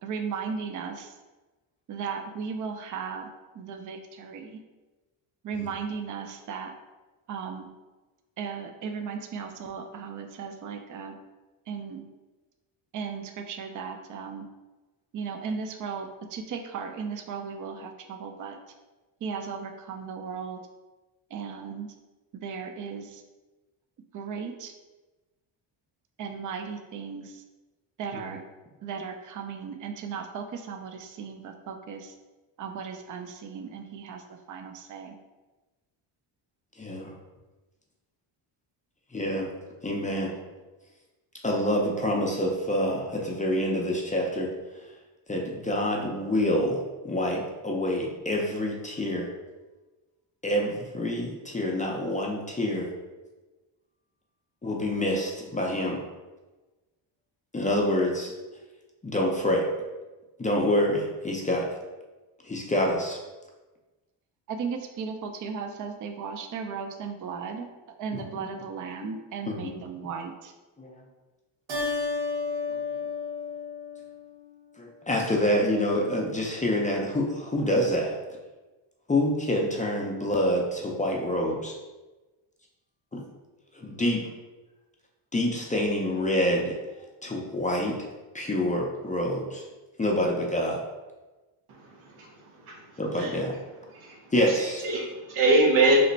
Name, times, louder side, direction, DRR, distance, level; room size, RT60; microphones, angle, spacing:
voice 1, 0.0-1.2 1.9-3.3 3.5-4.6 5.4-6.7 7.3-7.7 8.4-11.2 11.7-12.0 12.9-14.5 15.1-18.6 19.2-20.6 21.3-21.9 22.3-23.2 24.1-24.7 26.2-27.4 28.0-28.4 28.8-32.1 32.6-35.2 64.5-67.7 68.0-70.5, right 6 dB, 40° right, 5 dB, 0.4 m, -36 dB
voice 2, 36.8-37.1 39.1-39.5 39.8-40.3 41.4-44.5 45.3-49.3 50.4-52.9 54.6-56.0 57.5-58.3 59.0-59.7 60.4-61.7 62.4-63.2 68.1-68.2 69.5-69.7 70.8-70.9 74.8-78.2 79.1-81.7 83.1-83.2 83.8-84.3 85.3-86.8 87.2-88.0 88.3-89.6 90.0-90.8 93.0-93.6 94.3-94.8, left 1 dB, 15° left, -1 dB, 0.4 m, -27 dB
Keyboard (musical), 71.7-74.6, left 4 dB, 65° right, 1.0 m, -32 dB
voice 3, 91.8-92.3 92.7-92.8 93.2-93.3 93.9-94.2 94.5-96.0, right 2 dB, 90° right, -1 dB, 0.9 m, -24 dB
3.2 x 2.1 x 3.9 m, 1.2 s
cardioid pair, 85°, 49 cm